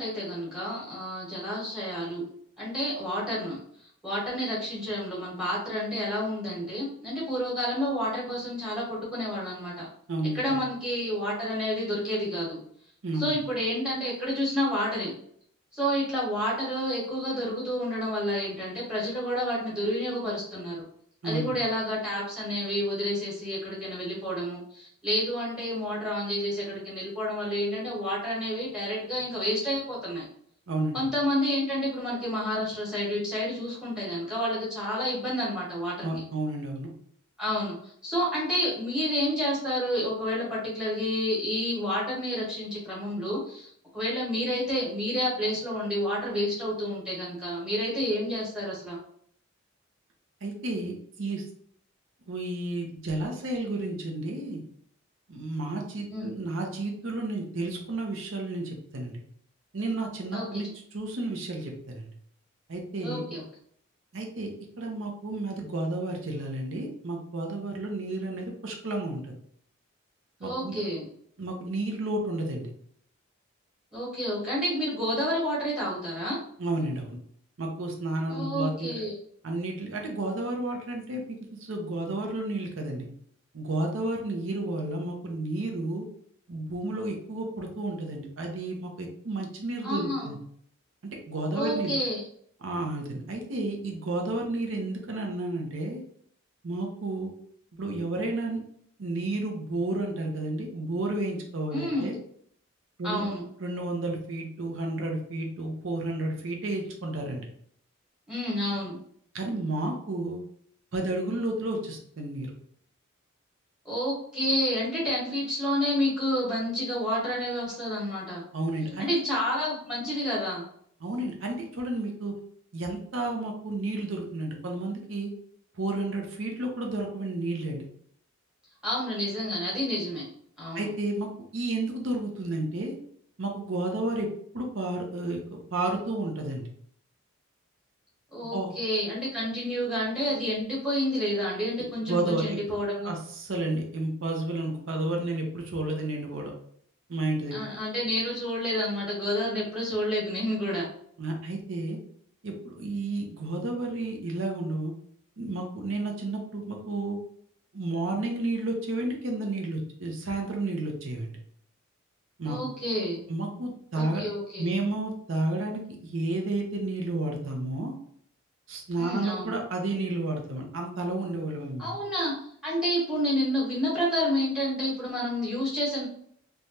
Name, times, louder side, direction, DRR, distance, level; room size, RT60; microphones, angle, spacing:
voice 1, 0.0-2.2 2.6-3.6 4.0-9.9 10.3-12.6 13.1-15.1 15.7-20.8 21.2-30.2 30.9-36.1 37.4-37.8 38.0-49.0 56.1-56.3 60.3-60.6 63.0-63.4 70.4-71.0 73.9-76.4 78.3-79.1 89.8-90.3 91.5-92.2 101.7-102.1 103.0-103.4 108.3-109.0 113.8-118.4 119.0-120.6 128.8-130.2 130.6-130.9 138.3-143.1 147.5-150.9 162.4-163.2 163.9-164.7 169.0-169.5 171.8-172.3 172.6-176.1, equal, 5° right, -6 dB, 1.2 m, -29 dB
voice 2, 10.1-10.5 13.0-13.4 21.2-21.5 30.7-31.0 36.0-36.9 50.4-51.4 52.3-54.6 55.3-59.2 59.7-62.1 62.7-63.2 64.1-64.5 64.8-69.3 70.4-70.8 71.4-72.7 76.6-77.2 77.6-79.0 79.4-83.1 83.5-86.1 86.5-90.4 91.3-91.9 92.6-96.0 96.6-97.3 97.7-98.6 99.0-102.2 103.0-103.3 103.6-107.5 109.3-110.4 110.9-112.5 118.5-119.1 121.0-122.3 122.7-125.3 125.8-127.9 130.7-132.9 133.4-134.3 134.5-136.7 138.5-138.8 141.8-142.6 143.0-146.5 147.1-147.6 151.2-152.0 152.4-154.9 155.4-157.2 157.7-161.4 162.4-162.6 163.3-164.2 164.6-167.9 168.7-171.9, right 2 dB, 75° right, 1 dB, 0.7 m, -31 dB
3.2 x 2.3 x 2.7 m, 0.64 s
head